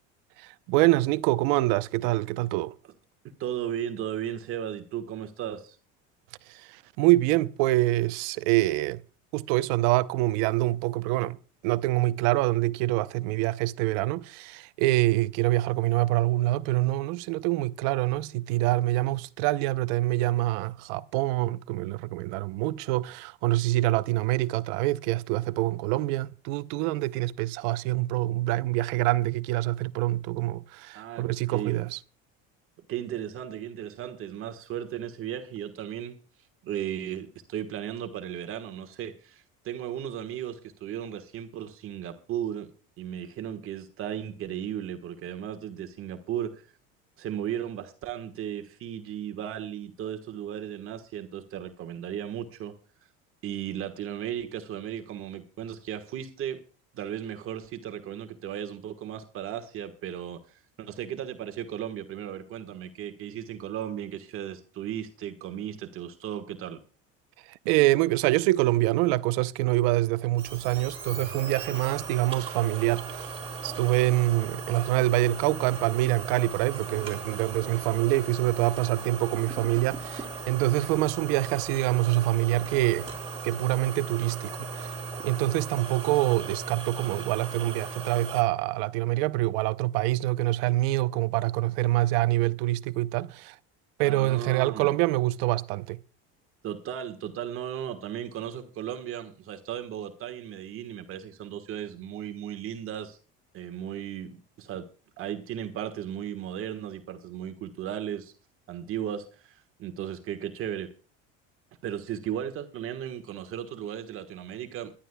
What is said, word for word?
Buenas, Nico, ¿cómo andas? ¿Qué tal? ¿Qué tal todo? Todo bien, todo bien, Sebas. ¿Y tú cómo estás? Muy bien, pues eh, justo eso, andaba como mirando un poco, porque bueno, no tengo muy claro a dónde quiero hacer mi viaje este verano. Eh, quiero viajar con mi novia por algún lado, pero no, no sé, no tengo muy claro, ¿no? Si tirar, me llama Australia, pero también me llama Japón, que me lo recomendaron mucho, o no sé si ir a Latinoamérica otra vez, que ya estuve hace poco en Colombia. ¿Tú, tú dónde tienes pensado así un, pro- un via- un viaje grande que quieras hacer pronto, como por Ah, ver si cojo qué, ideas? qué interesante, qué interesante. Es más suerte en ese viaje. Yo también eh, estoy planeando para el verano, no sé. Tengo algunos amigos que estuvieron recién por Singapur y me dijeron que está increíble porque además desde Singapur se movieron bastante, Fiji, Bali, todos estos lugares en Asia, entonces te recomendaría mucho. Y Latinoamérica, Sudamérica, como me cuentas que ya fuiste, tal vez mejor sí te recomiendo que te vayas un poco más para Asia, pero no sé, ¿qué tal te pareció Colombia? Primero, a ver, cuéntame, ¿qué, qué hiciste en Colombia? ¿En qué ciudades estuviste? ¿Comiste? ¿Te gustó? ¿Qué tal? Eh, muy bien, o sea, yo soy colombiano y la cosa es que no iba desde hace muchos años, entonces fue un viaje más, digamos, familiar. Estuve en, en la zona del Valle del Cauca, en Palmira, en Cali, por ahí, porque es de, de donde es mi familia y fui sobre todo a pasar tiempo con mi familia. Entonces fue más un viaje así, digamos, eso, familiar que, que puramente turístico. Y entonces tampoco descarto como igual hacer un viaje otra vez a, a Latinoamérica, pero igual a otro país, ¿no? Que no sea el mío, como para conocer más ya a nivel turístico y tal. Pero en general Ah, Colombia me gustó bastante. total, total, no, no, no, también conozco Colombia, o sea, he estado en Bogotá y en Medellín y me parece que son dos ciudades muy, muy lindas, eh, muy, o sea, ahí tienen partes muy modernas y partes muy culturales, antiguas, entonces qué, qué chévere. Pero si es que igual estás planeando en conocer otros lugares de Latinoamérica,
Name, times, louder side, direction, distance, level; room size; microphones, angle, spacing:
voice 1, 0.4-2.7 6.5-9.0 9.3-11.4 11.6-32.0 67.5-73.3 73.6-83.1 83.4-84.9 85.2-93.6 94.0-96.0, right 18 dB, 80° right, 0.7 m, -25 dB
voice 2, 3.4-5.8 30.9-31.8 32.9-36.2 36.6-42.7 43.0-46.7 47.2-52.7 53.4-56.6 56.9-66.8 94.0-94.9 96.6-103.2 103.5-104.9 105.2-108.3 108.7-110.9 111.8-114.9, right 10 dB, 45° right, 1.4 m, -35 dB
sound 1, 70.4-88.4, right 4 dB, 20° right, 3.1 m, -37 dB
24.5 x 11.5 x 2.3 m
cardioid pair, 130°, 29 cm